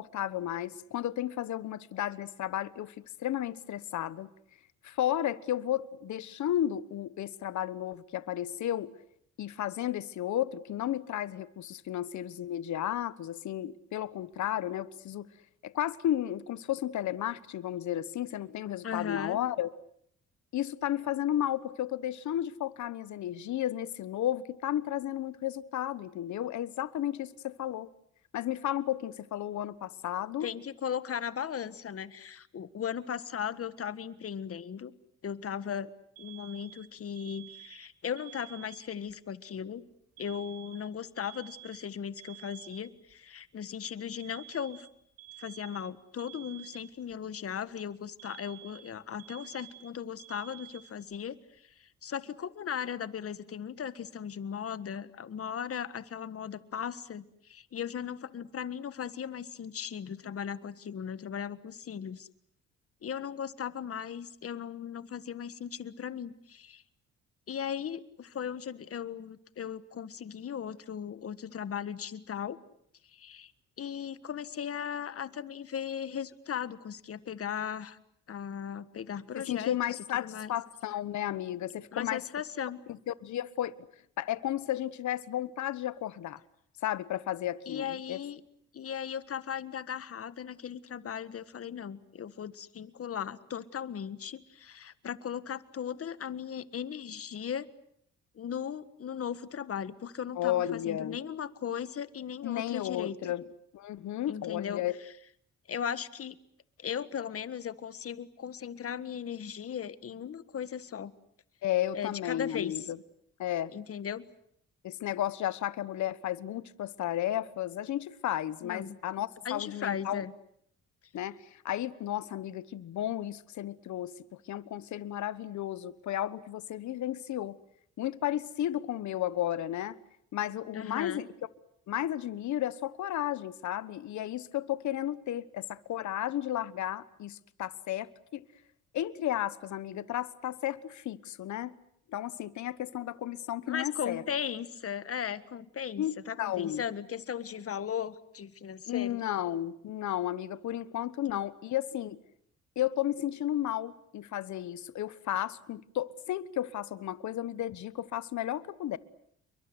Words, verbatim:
confortável mais. Quando eu tenho que fazer alguma atividade nesse trabalho, eu fico extremamente estressada. Fora que eu vou deixando o- esse trabalho novo que apareceu e fazendo esse outro, que não me traz recursos financeiros imediatos, assim, pelo contrário, né? Eu preciso. É quase que um- como se fosse um telemarketing, vamos dizer assim, você não tem o resultado na Aham. hora. Isso está me fazendo mal, porque eu estou deixando de focar minhas energias nesse novo que está me trazendo muito resultado, entendeu? É exatamente isso que você falou. Mas me fala um pouquinho que você falou o ano Tem passado. que colocar na balança, né? O, o ano passado eu estava empreendendo, eu estava no momento que eu não estava mais feliz com aquilo, eu não gostava dos procedimentos que eu fazia, no sentido de não que eu fazia mal, todo mundo sempre me elogiava e eu gostava, eu, go- eu- até um certo ponto eu gostava do que eu fazia. Só que como na área da beleza tem muita questão de moda, uma hora aquela moda passa e eu já não, para mim não fazia mais sentido trabalhar com aquilo, né? Eu trabalhava com cílios. E eu não gostava mais, eu não, não fazia mais sentido para mim. E aí foi onde eu, eu, eu consegui outro, outro trabalho digital e comecei a, a também ver resultado, conseguia pegar, a pegar Você sentiu mais projetos e tudo mais. satisfação, né, amiga? Você ficou Uma mais. satisfação. O seu dia foi. É como se a gente tivesse vontade de acordar, sabe, para fazer E aquilo. É- aí, e aí eu tava ainda agarrada naquele trabalho, daí eu falei, não, eu vou desvincular totalmente para colocar toda a minha energia no, no novo trabalho, porque eu não estava fazendo Olha, nenhuma coisa e nem outra nem direito, outra. Uhum, entendeu? olha, Eu acho que eu, pelo menos, eu consigo concentrar minha energia em uma coisa só, é, eu é, de cada também, vez, amiga. É. entendeu? Esse negócio de achar que a mulher faz múltiplas tarefas, a gente faz, mas Não, a nossa a gente saúde faz, é. mental, né? Aí, nossa amiga, que bom isso que você me trouxe, porque é um conselho maravilhoso. Foi algo que você vivenciou, muito parecido com o meu agora, né? Mas o o mais o Aham. que eu mais admiro é a sua coragem, sabe? E é isso que eu tô querendo ter, essa coragem de largar isso que tá certo, que, entre aspas, amiga, tá, tá certo fixo, né? Então, assim, tem a questão da comissão que não Mas é certa. compensa, é, compensa, tá Então, compensando? Questão de valor, de financeiro? não, não, amiga, por enquanto não. E assim, eu tô me sentindo mal em fazer isso. Eu faço, com to- sempre que eu faço alguma coisa, eu me dedico, eu faço o melhor que eu puder.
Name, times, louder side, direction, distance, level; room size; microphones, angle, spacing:
voice 1, 0.0-2.9 3.2-4.3 4.8-8.9 9.4-15.3 15.6-19.7 20.5-27.9 28.3-30.5 79.3-82.2 82.9-83.7 84.2-86.4 86.8-88.2 100.4-101.2 102.4-103.5 103.7-105.0 111.6-113.0 113.4-113.7 114.8-120.2 121.1-127.6 128.0-129.9 130.3-131.3 131.9-138.4 138.9-141.7 142.1-144.2 146.0-146.8 148.9-152.2 152.8-159.0, left 12 dB, 70° left, 1.2 m, -33 dB
voice 2, 18.8-19.4 30.4-34.9 35.2-35.9 36.2-39.8 40.2-44.9 45.4-51.4 51.6-62.3 63.0-66.8 67.5-72.6 73.1-73.5 73.8-78.0 78.3-80.5 81.9-82.8 87.7-88.4 88.7-97.7 98.3-103.2 104.3-104.8 105.7-106.4 106.8-111.1 111.9-112.9 113.7-114.2 118.6-119.0 119.4-120.3 130.7-131.3 143.7-149.2 151.2-151.4, left 8 dB, 50° left, 1.6 m, -37 dB
Alarm, 36.2-39.1 40.2-43.1 44.2-47.2 48.2-51.2, right 14 dB, 55° right, 5.0 m, -51 dB
29.0 x 23.0 x 8.0 m
cardioid pair, 90°, 30 cm